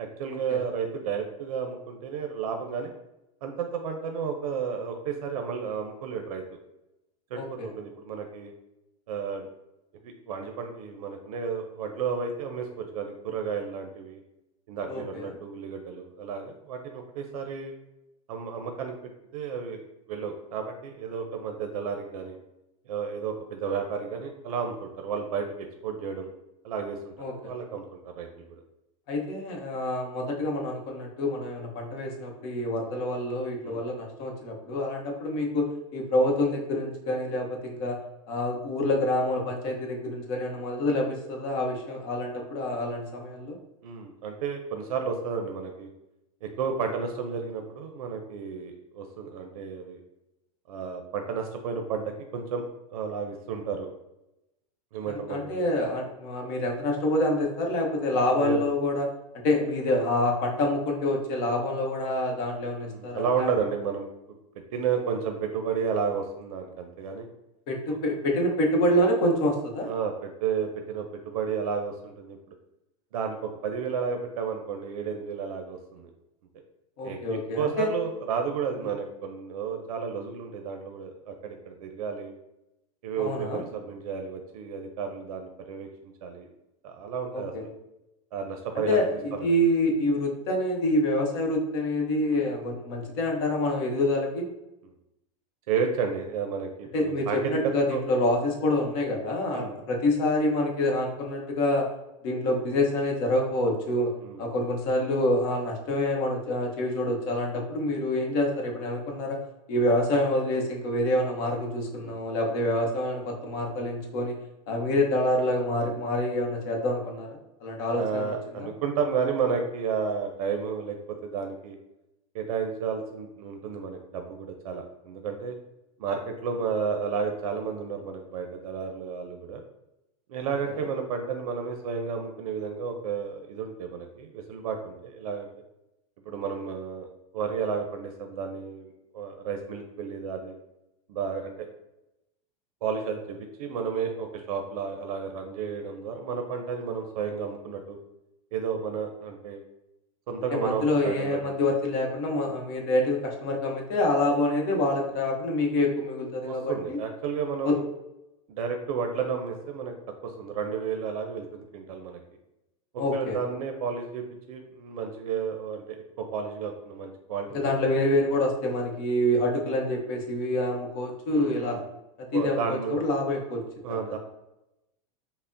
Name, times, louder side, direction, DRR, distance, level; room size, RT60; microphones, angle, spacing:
voice 1, 0.0-2.9 3.4-6.6 7.3-8.5 9.1-9.5 10.0-14.2 14.7-17.7 18.3-18.9 19.3-19.8 20.1-22.4 22.9-25.5 25.8-26.3 26.6-28.6 33.6-33.8 43.8-45.9 46.4-50.0 50.7-52.6 52.9-53.9 54.9-55.7 58.3-58.6 62.8-64.1 64.7-67.3 67.9-68.0 69.9-72.4 73.1-76.1 77.0-77.2 77.6-82.3 83.0-86.5 86.8-87.7 88.3-89.0 89.3-89.5 95.7-97.5 97.9-98.0 99.5-99.8 104.2-104.4 112.0-112.2 117.9-121.8 122.3-125.6 126.0-129.6 130.3-135.5 136.3-137.1 137.3-140.6 141.1-141.5 142.8-148.0 148.5-149.6 150.3-151.4 156.4-157.8 158.5-159.9 160.2-162.2 162.9-167.7 171.3-171.8 172.3-173.0 173.8-174.2, right 6 dB, 85° right, 4 dB, 0.5 m, -32 dB
voice 2, 7.3-7.7 14.9-15.2 27.2-27.5 29.1-38.0 38.3-43.6 55.1-59.1 59.4-63.5 67.7-69.9 77.0-77.9 83.2-83.6 87.3-87.7 88.7-94.5 96.9-101.9 102.2-104.1 104.4-109.4 109.7-114.4 114.7-118.7 130.4-130.5 150.5-157.0 157.6-157.8 163.0-163.4 167.5-171.8 172.2-173.6 173.9-174.0, left 1 dB, 40° left, 1 dB, 0.7 m, -27 dB
5.6 x 2.0 x 2.5 m, 0.90 s
supercardioid pair, 180°, 18 cm